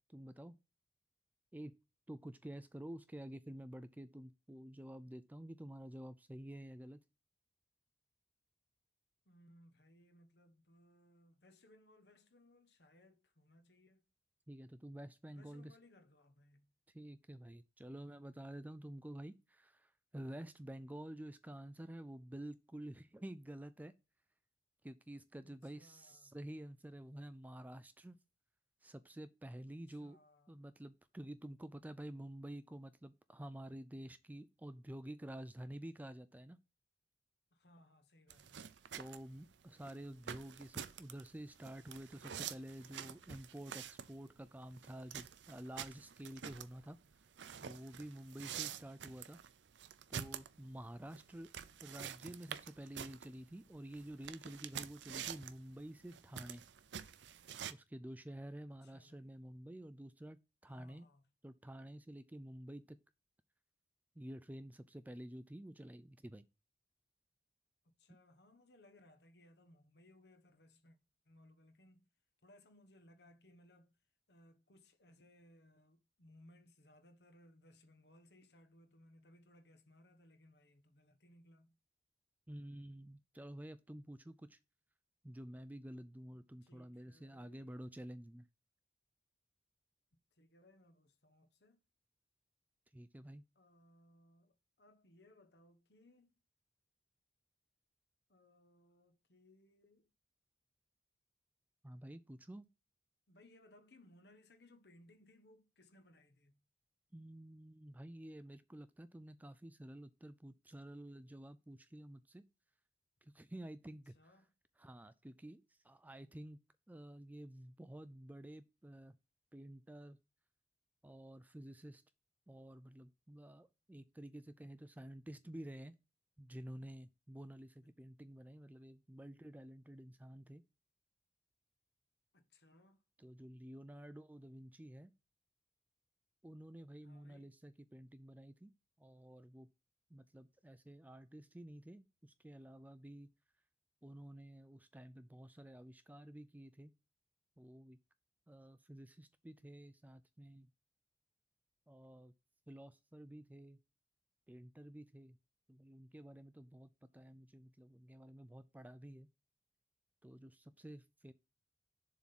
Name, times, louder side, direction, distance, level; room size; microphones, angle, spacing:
voice 1, 0.1-0.6 1.5-1.7 2.1-7.0 14.5-15.8 16.9-23.9 24.8-28.2 28.8-30.2 30.5-36.6 39.0-47.0 47.6-49.4 50.1-51.5 51.8-56.6 57.7-61.1 61.4-63.0 64.2-66.5 82.5-84.6 85.2-88.5 92.9-93.4 101.8-102.7 107.1-112.4 113.2-114.1 114.8-116.6 116.9-119.2 119.5-120.2 121.0-122.0 122.5-125.9 126.4-130.6 133.2-135.1 136.4-138.7 139.0-139.7 140.1-143.3 144.0-146.9 147.6-148.0 148.5-150.7 151.9-152.3 152.7-153.8 154.5-155.4 155.7-159.3 160.2-161.3, right 1 dB, 10° right, 0.3 m, -50 dB
voice 2, 9.2-14.1 15.3-16.7 25.4-26.4 29.7-30.6 37.5-38.7 58.7-59.4 60.6-61.2 68.0-71.0 71.2-72.1 72.4-74.0 74.3-81.8 86.3-87.8 90.3-91.8 93.5-96.3 98.3-100.1 103.3-106.6 113.9-114.5 127.8-127.9 132.3-133.0 137.0-137.6, left 1 dB, 65° left, 1.3 m, -65 dB
sound 1, 38.3-57.7, right 8 dB, 85° right, 0.6 m, -48 dB
7.1 x 3.7 x 6.0 m
head